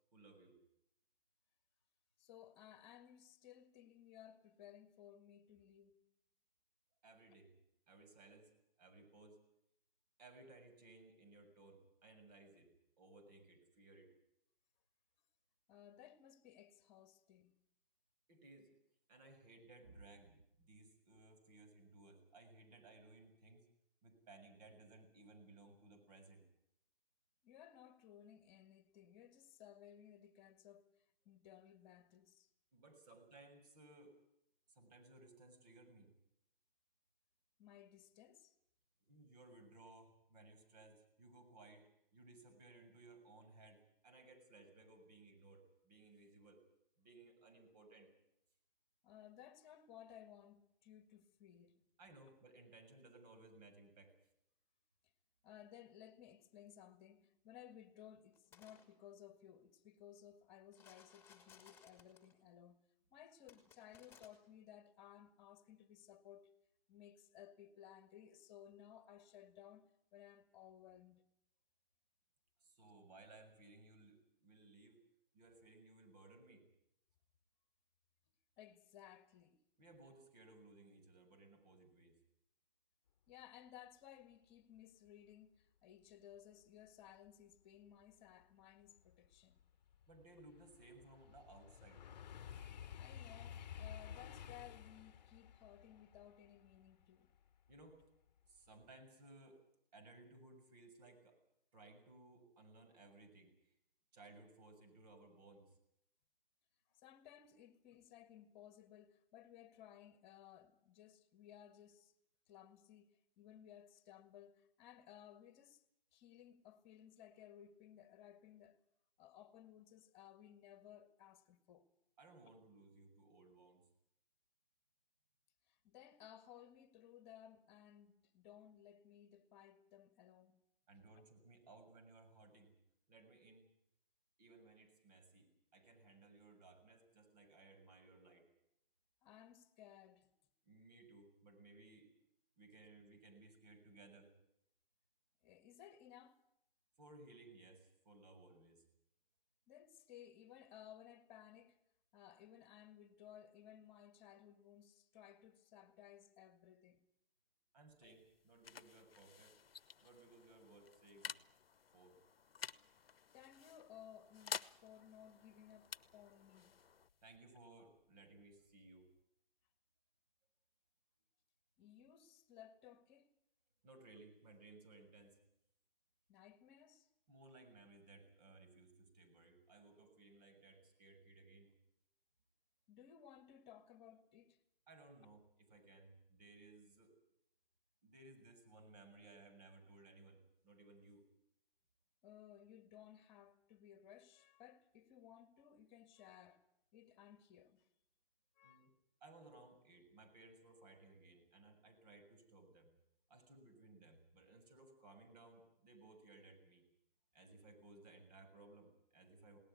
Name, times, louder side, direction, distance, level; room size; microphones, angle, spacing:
voice 1, 0.1-0.6 7.0-7.5 7.9-8.5 8.8-9.4 10.2-12.7 13.0-14.1 18.3-18.7 19.1-23.7 24.0-26.4 32.7-34.2 34.7-36.1 39.1-46.6 47.0-48.1 52.0-54.1 72.6-75.0 75.3-76.6 79.8-82.2 90.1-92.1 97.7-98.0 98.5-99.6 99.9-101.4 101.7-103.7 104.1-105.8 122.2-123.8 130.9-132.7 133.1-133.7 134.4-138.5 140.7-142.1 142.6-144.3 147.0-148.8 157.7-159.6 160.0-161.4 161.9-162.2 167.2-169.1 173.8-175.4 177.3-181.7 184.9-187.1 188.0-191.3 198.6-198.9 199.2-202.9 203.3-206.9 207.3-209.6, right 2 dB, 45° right, 6.9 m, -61 dB
voice 2, 2.2-6.1 15.7-17.6 27.4-32.5 37.6-38.5 49.0-51.9 55.4-62.8 63.1-66.5 66.9-69.9 70.1-71.2 78.6-79.6 83.3-89.6 93.0-97.3 106.9-112.1 112.5-115.8 116.1-118.8 119.2-121.8 125.7-130.7 139.2-140.3 145.4-146.4 149.7-151.8 152.1-157.0 158.0-158.1 163.3-166.8 171.8-173.3 176.3-177.1 182.9-184.6 192.2-196.6 196.9-197.9 198.6-198.9, left 10 dB, 25° left, 1.8 m, -60 dB
sound 1, 58.4-58.8 60.7-62.3 63.5-64.3, left 7 dB, 10° left, 2.9 m, -63 dB
sound 2, 88.4-88.5 89.0-98.0 98.5-98.8, left 8 dB, 45° left, 1.1 m, -53 dB
sound 3, 157.9-169.2, left 7 dB, 75° left, 1.0 m, -53 dB
20.5 x 18.5 x 9.7 m
hypercardioid pair, 150°, 29 cm